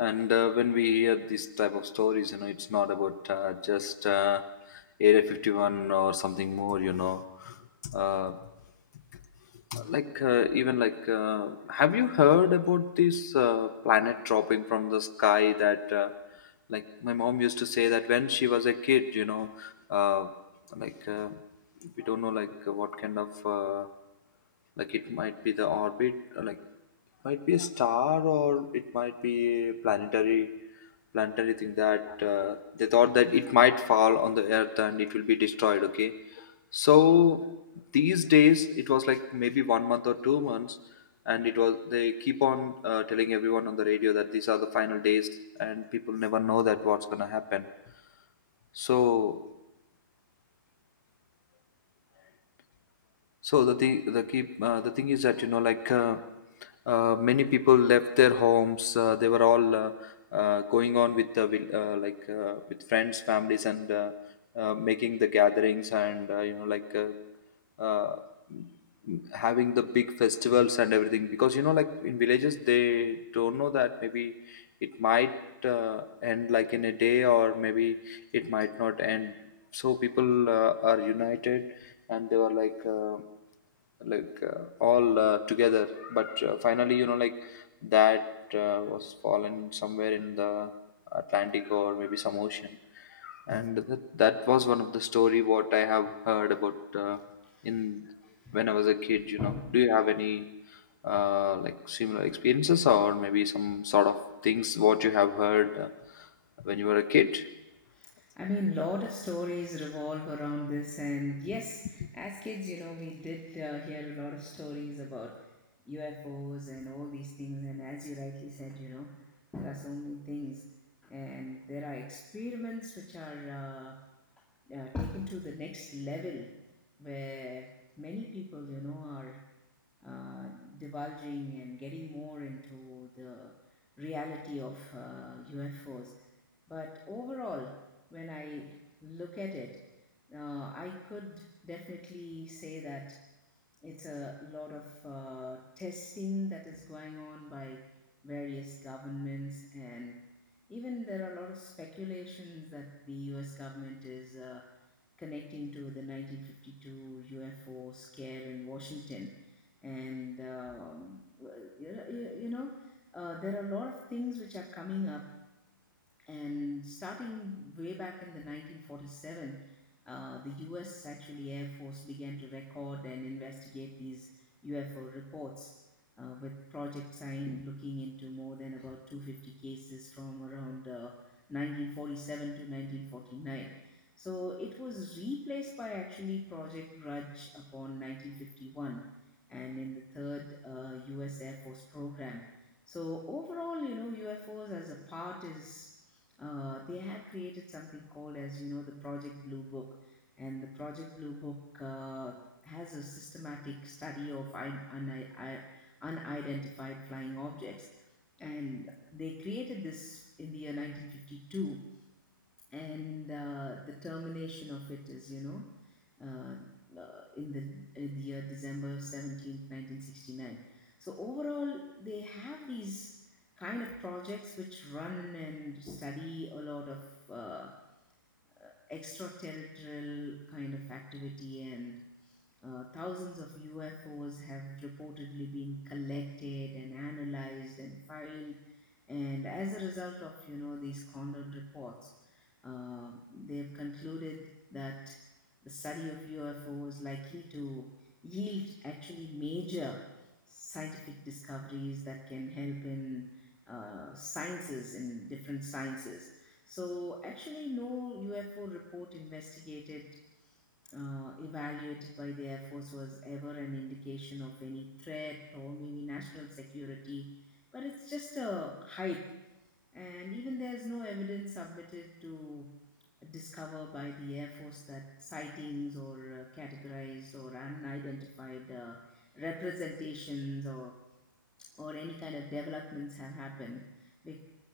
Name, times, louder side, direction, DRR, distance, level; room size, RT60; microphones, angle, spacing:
voice 1, 0.0-4.4 4.7-7.6 7.8-8.4 9.7-16.1 16.7-20.3 20.7-21.3 21.8-23.9 24.8-26.6 27.2-30.5 31.1-36.4 36.7-37.5 37.9-40.8 41.2-45.3 45.6-47.7 48.7-49.4 53.4-56.2 56.6-64.1 64.5-67.2 67.8-68.2 68.5-68.7 69.0-75.3 75.6-79.3 79.7-81.7 82.1-83.2 84.0-88.2 88.5-90.7 91.1-92.8 93.2-97.2 97.6-98.0 98.5-100.5 101.0-104.2 104.4-106.3 106.6-107.5, left 10 dB, 50° left, 13 dB, 1.6 m, -26 dB
voice 2, 97.4-97.9 98.2-98.6 99.4-99.7 107.9-115.5 115.9-120.6 121.0-124.0 124.7-126.5 127.0-127.7 128.0-129.4 130.0-133.5 134.0-136.1 136.7-137.7 138.1-139.8 140.3-143.2 143.8-147.8 148.2-150.2 150.7-154.6 155.2-165.3 166.3-169.8 170.1-175.7 176.2-189.1 189.5-192.5 192.9-208.0 208.4-211.8 212.7-227.7 228.6-245.2 245.6-250.0 250.5-260.1 260.4-260.6 260.9-269.3 269.9-272.7 273.2-281.0 281.6-284.4, left 2 dB, 10° left, -1 dB, 2.4 m, -41 dB
25.5 x 20.0 x 7.4 m, 0.97 s
figure-of-eight pair, 125°, 12 cm